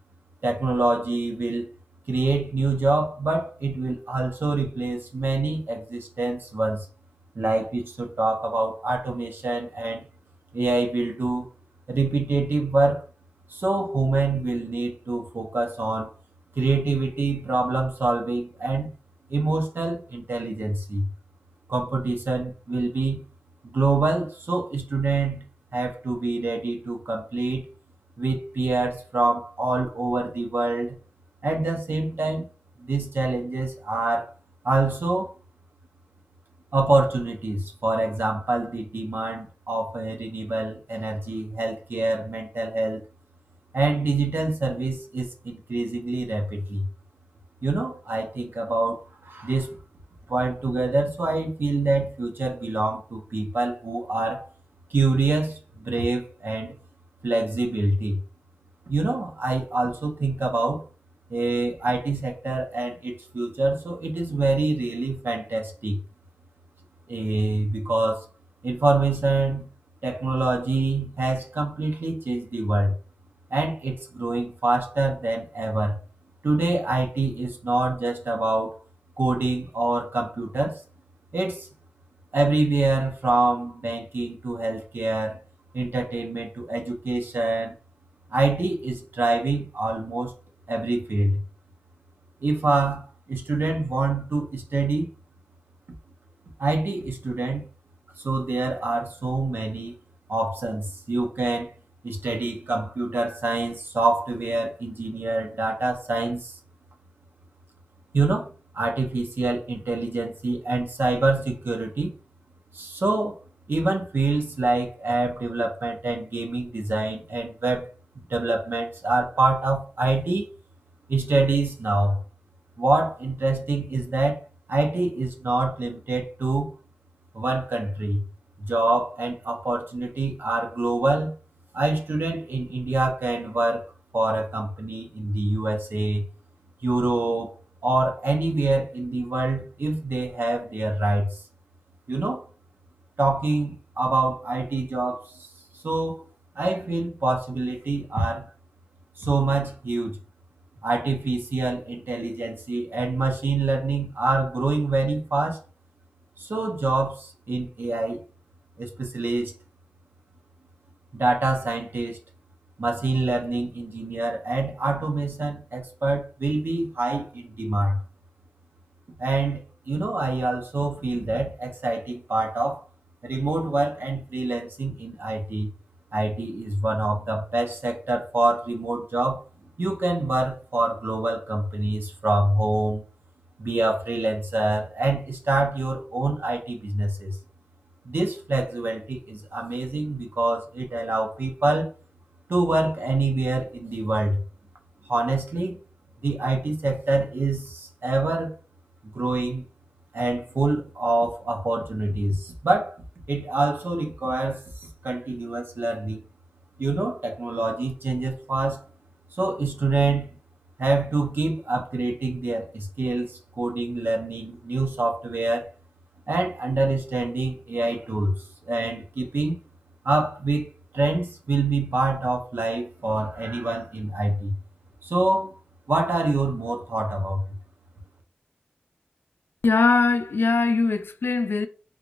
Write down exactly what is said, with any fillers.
Technology will create new jobs, but it will also replace many existing ones. Like we should talk about automation and A I will do repetitive work, so human will need to focus on creativity, problem solving, and emotional intelligence. Competition will be global, so students have to be ready to compete with peers from all over the world. At the same time, these challenges are also opportunities. For example, the demand of a renewable energy, healthcare, mental health, and digital service is increasingly rapidly. You know, I think about this point together, so I feel that future belong to people who are curious, brave, and flexibility. You know, I also think about a I T sector and its future, so it is very really fantastic, eh, because information technology has completely changed the world and it's growing faster than ever. Today, I T is not just about coding or computers, it's everywhere from banking to healthcare, entertainment to education. I T is driving almost every field. If a student want to study I T student, so there are so many options. You can study computer science, software engineer, data science, you know, artificial intelligence and cyber security. So even fields like app development and gaming design and web developments are part of I T studies now. What interesting is that I T is not limited to one country. Job and opportunity are global. A student in India can work for a company in the U S A, Europe, or anywhere in the world if they have their rights. You know, talking about I T jobs, so I feel possibility are so much huge. Artificial intelligence and machine learning are growing very fast, so jobs in A I specialist, data scientist, machine learning engineer, and automation expert will be high in demand. And you know, I also feel that exciting part of remote work and freelancing in I T. I T is one of the best sector for remote job. You can work for global companies from home, be a freelancer, and start your own I T businesses. This flexibility is amazing because it allows people to work anywhere in the world. Honestly, the I T sector is ever growing and full of opportunities, but it also requires continuous learning. You know, technology changes fast, so students have to keep upgrading their skills, coding, learning new software, and understanding A I tools. And keeping up with trends will be part of life for anyone in I T. So, what are your more thought about it? Yeah, yeah, you explained very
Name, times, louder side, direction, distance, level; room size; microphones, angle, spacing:
voice 1, 0.4-1.7 2.1-6.9 7.3-10.1 10.5-11.5 11.9-13.0 13.5-16.1 16.6-18.9 19.3-21.1 21.7-23.2 23.6-25.4 25.7-27.6 28.2-31.0 31.4-32.5 32.8-34.3 34.6-35.3 36.7-43.0 43.7-46.9 47.6-49.8 50.3-54.5 54.9-56.8 57.2-58.2 58.9-60.8 61.3-66.0 67.1-68.3 68.6-69.7 70.0-72.9 73.5-76.0 76.4-78.8 79.2-80.8 81.3-81.7 82.3-85.4 85.7-87.8 88.3-90.3 90.7-91.4 92.4-95.1 96.6-97.7 98.2-100.0 100.3-101.7 102.0-106.5 108.1-112.1 112.7-113.4 113.7-117.9 118.3-120.5 121.1-122.2 122.8-124.4 124.7-126.7 127.3-128.2 128.6-131.3 131.7-133.8 134.1-136.2 136.8-137.5 137.8-141.4 142.1-142.4 143.2-145.5 145.7-146.2 146.5-148.5 149.2-150.2 150.8-155.6 156.4-158.2 158.8-159.5 161.1-162.2 162.8-168.0 169.2-172.8 173.2-175.7 176.1-179.4 179.8-183.0 183.6-187.4 188.0-191.9 192.5-194.4 195.1-195.8 196.2-198.5 199.0-199.6 200.1-203.0 203.3-206.2 206.8-208.8 209.3-210.4 210.8-215.7 216.3-219.6 220.0-220.7 220.9-224.5 225.0-225.6 225.9-227.4, right 2 dB, 80° right, 0.8 m, -25 dB
voice 2, 229.6-231.7, left 4 dB, 85° left, 0.4 m, -21 dB
3.7 x 2.5 x 3.0 m
wide cardioid pair, 65°, 4 cm